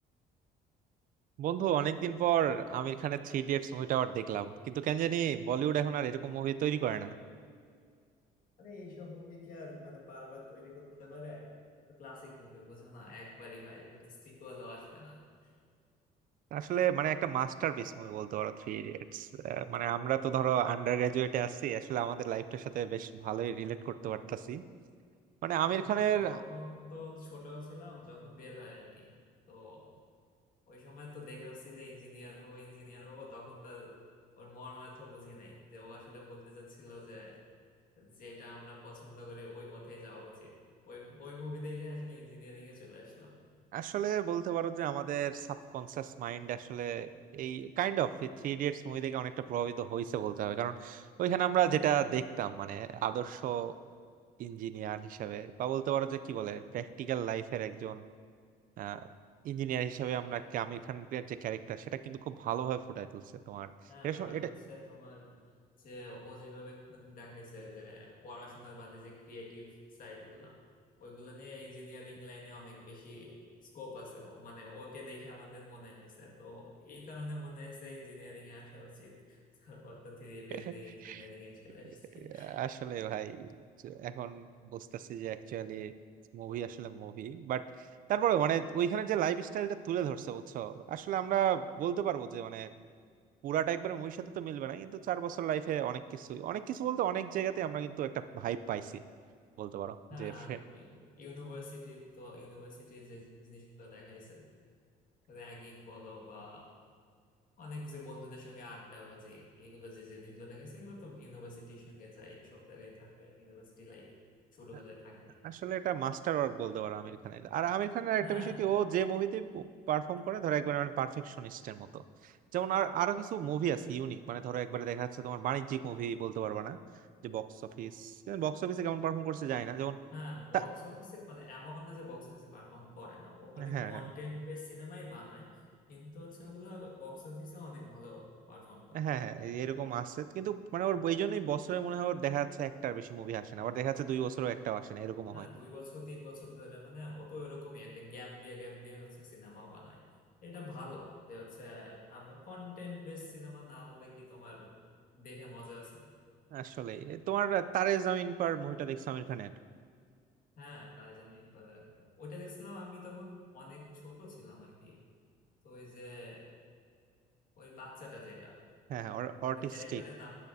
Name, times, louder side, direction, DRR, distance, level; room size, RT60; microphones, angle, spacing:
voice 1, 1.4-7.2 16.5-24.6 25.4-26.4 43.7-53.7 54.4-58.0 58.8-59.0 59.4-63.1 63.5-63.7 64.0-64.5 81.0-81.2 82.3-83.5 83.8-85.9 86.3-87.6 88.1-92.7 93.4-98.9 99.6-100.6 115.4-126.8 127.2-127.4 127.8-130.0 130.5-130.6 133.6-134.0 138.9-145.5 156.5-159.5 168.9-170.0, right 10 dB, 55° right, 12 dB, 0.4 m, -33 dB
voice 2, 8.6-11.5 12.0-15.2 25.7-29.1 29.5-29.9 30.7-34.0 34.4-37.4 38.0-40.5 40.9-43.4 63.9-65.4 65.8-70.5 71.0-73.3 73.6-82.5 100.1-104.4 105.3-106.7 107.6-114.1 114.5-115.4 118.2-118.6 130.1-139.1 139.7-139.9 145.3-150.0 150.4-154.7 155.1-156.1 160.6-165.0 165.6-166.4 167.6-168.6 169.0-170.3, left 2 dB, 55° left, -3 dB, 1.8 m, -47 dB
10.5 x 6.4 x 2.7 m, 2.1 s
cardioid pair, 110°, 17 cm